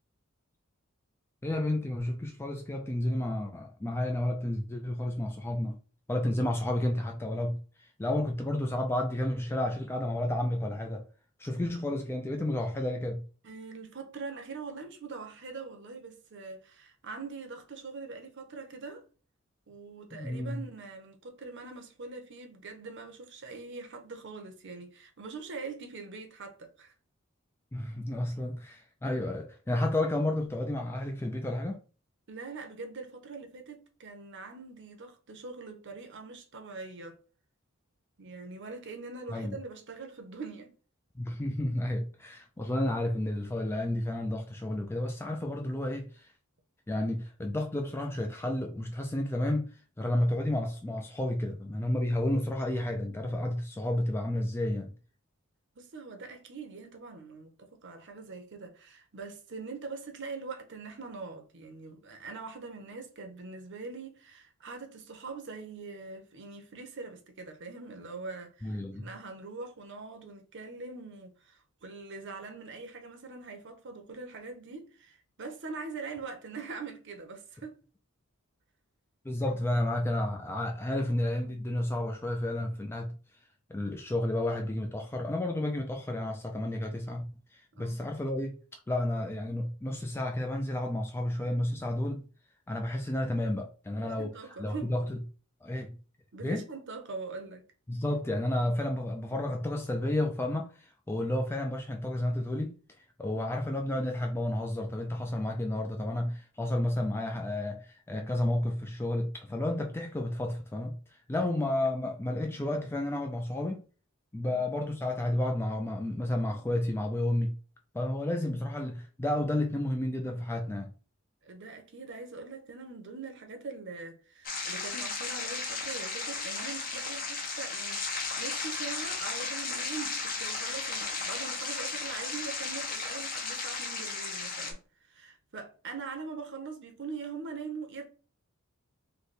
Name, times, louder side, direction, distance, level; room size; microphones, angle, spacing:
voice 1, 1.4-5.8 6.1-11.1 11.4-13.2 20.1-20.6 27.7-31.8 39.3-39.6 41.2-46.3 46.9-54.9 68.6-69.1 79.2-83.1 83.7-87.2 87.5-88.6 88.9-92.3 92.7-94.3 94.6-95.2 95.6-96.0 96.4-96.6 97.9-111.0 111.3-113.8 114.3-117.5 117.9-120.9, left 1 dB, 10° left, 0.3 m, -31 dB
voice 2, 13.4-19.1 19.7-26.9 32.3-37.2 38.2-40.7 55.8-77.8 79.4-79.6 87.7-88.0 94.0-94.9 96.3-97.6 114.5-114.6 121.4-134.8 135.1-138.0, right 4 dB, 55° right, 0.8 m, -43 dB
sound 1, 124.4-134.7, left 4 dB, 40° left, 0.8 m, -35 dB
3.3 x 2.2 x 4.1 m
head